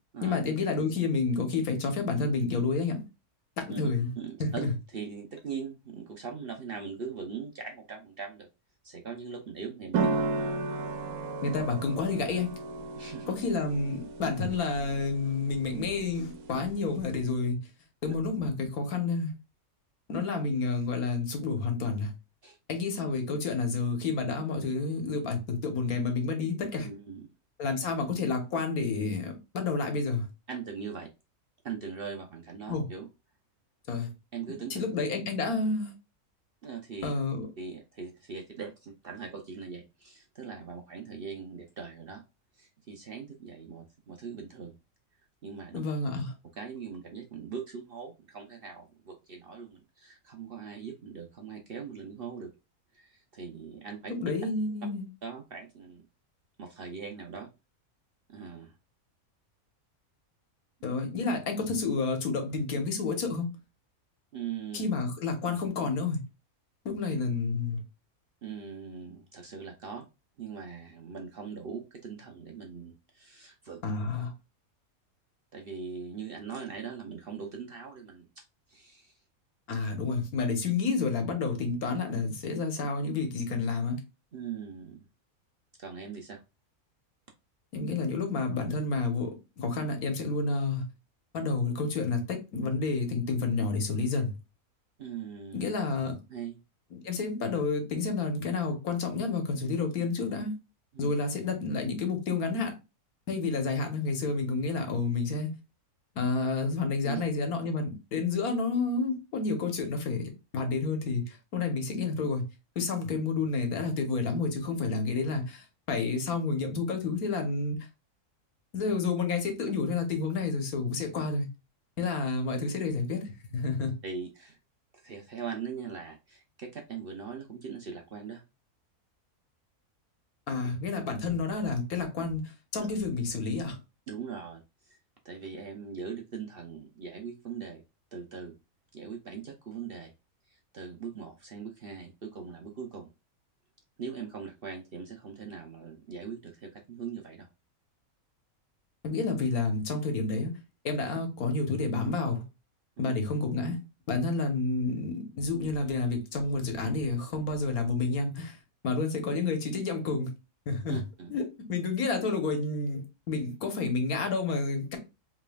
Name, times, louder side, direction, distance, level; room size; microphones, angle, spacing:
voice 1, 0.2-3.0 3.6-4.1 4.4-4.7 11.4-12.5 13.3-17.6 18.0-19.3 20.1-22.1 22.7-26.9 27.6-30.3 32.7-32.8 33.9-34.1 34.7-35.9 37.0-37.5 45.7-46.3 54.1-55.1 60.8-63.5 64.7-66.2 66.8-67.8 73.8-74.3 79.7-84.0 87.7-89.3 89.6-90.8 91.3-94.3 95.5-96.2 96.9-100.5 101.0-102.7 103.3-105.5 106.1-112.4 112.7-117.8 118.7-121.5 122.0-123.9 130.5-133.8 149.0-150.5 150.8-152.4 153.0-153.8 154.1-158.6 158.8-160.3 160.7-161.0 161.3-161.4 161.7-165.0, left 4 dB, 80° left, 1.5 m, -30 dB
voice 2, 4.2-8.5 8.8-10.1 12.9-13.3 18.1-18.2 22.4-22.6 26.8-27.3 30.5-31.1 31.6-33.1 34.3-34.9 36.6-37.1 37.6-42.2 42.6-44.7 45.4-45.8 46.6-52.5 52.9-54.1 55.2-56.1 56.6-57.5 58.3-58.7 64.3-64.9 68.4-70.0 70.4-73.8 75.5-79.2 84.3-85.0 85.8-86.4 95.0-95.6 96.3-96.6 100.9-101.1 107.0-107.2 114.3-114.4 124.0-124.6 124.9-128.4 134.1-135.0 135.2-137.8 138.1-138.5 138.9-140.1 140.5-143.1 144.0-147.5 153.0-153.1 160.9-161.3, right 6 dB, 55° right, 0.7 m, -41 dB
sound 1, 9.9-17.2, right 3 dB, 75° right, 1.1 m, -35 dB
5.2 x 3.3 x 2.3 m
omnidirectional pair, 1.5 m